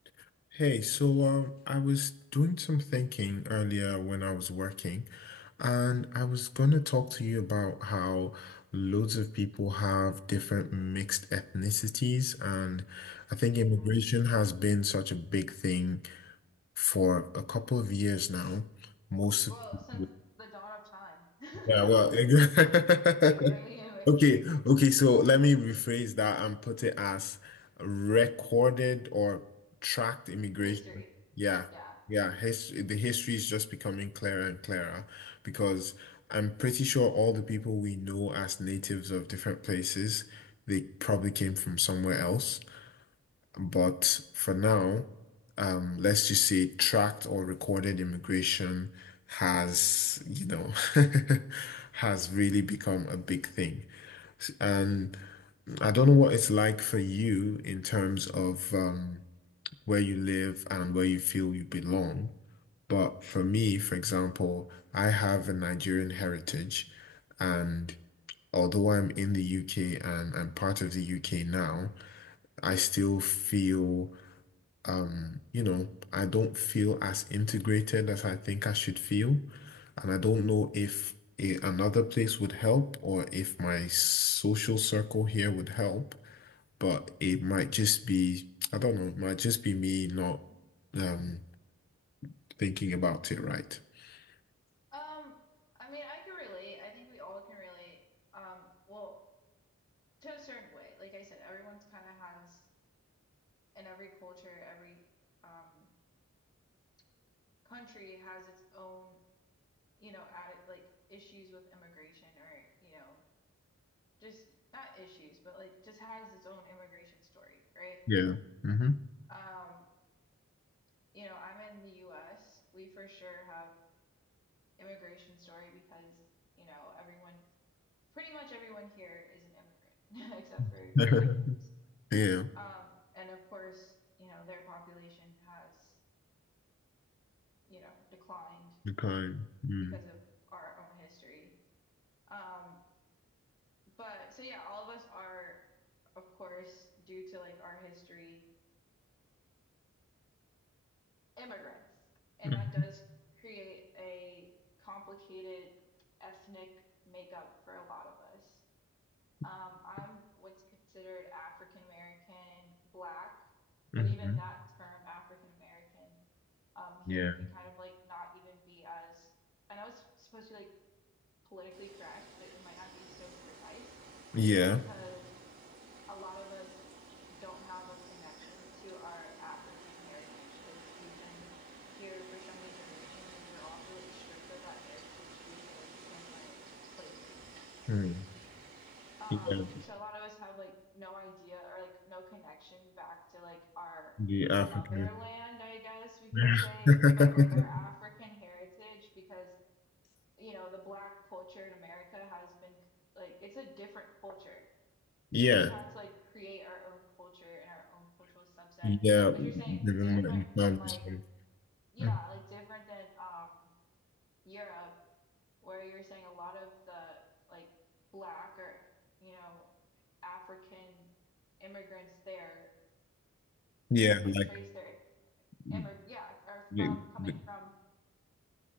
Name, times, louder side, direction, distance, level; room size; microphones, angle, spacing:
voice 1, 0.5-16.3 16.8-18.7 19.1-19.5 21.7-23.6 24.1-29.4 29.8-30.8 31.4-31.7 32.1-42.9 43.5-45.1 45.6-55.4 55.7-59.2 59.9-62.3 62.9-67.9 68.5-72.3 72.6-74.2 74.8-81.1 81.4-86.5 86.8-88.4 88.7-90.4 90.9-91.4 92.2-92.3 92.6-94.2 118.1-119.0 130.9-131.6 132.1-132.5 138.9-139.9 152.4-152.8 163.9-164.4 167.1-167.4 174.3-174.8 187.9-188.2 189.3-189.7 194.2-195.1 196.3-197.7 205.3-205.7 208.8-211.2 212.0-212.2 223.9-224.5 225.7-225.9 226.7-227.3, left 5 dB, 40° left, 0.4 m, -29 dB
voice 2, 13.5-13.9 19.5-20.1 20.4-22.3 23.2-24.3 30.6-31.1 31.7-32.0 90.5-90.6 94.9-95.4 95.7-98.0 98.3-99.2 100.2-102.6 103.7-105.0 105.4-105.9 107.6-109.2 110.0-113.2 114.2-114.5 114.7-118.0 119.3-119.8 121.1-123.8 124.8-126.2 126.6-127.4 128.1-129.8 130.1-131.4 132.5-136.0 137.7-138.8 139.8-140.2 140.5-141.5 142.3-142.8 144.0-145.6 146.1-148.4 151.4-151.8 152.4-153.0 153.4-154.5 154.8-155.7 156.2-156.7 157.1-158.6 159.4-163.4 164.0-166.2 166.7-169.3 169.7-170.7 171.4-174.0 174.7-175.3 176.1-176.8 177.4-181.5 181.9-186.6 186.9-187.4 189.2-194.2 194.5-199.6 200.4-202.8 203.1-204.7 205.5-209.0 209.3-211.0 211.9-213.7 214.4-215.0 215.6-217.7 218.1-218.9 219.2-219.7 220.2-221.0 221.6-222.7 223.9-225.0 225.7-227.7, left 1 dB, 20° left, 1.5 m, -50 dB
sound 1, 171.7-189.8, right 3 dB, 40° right, 2.4 m, -53 dB
28.5 x 9.9 x 2.5 m
head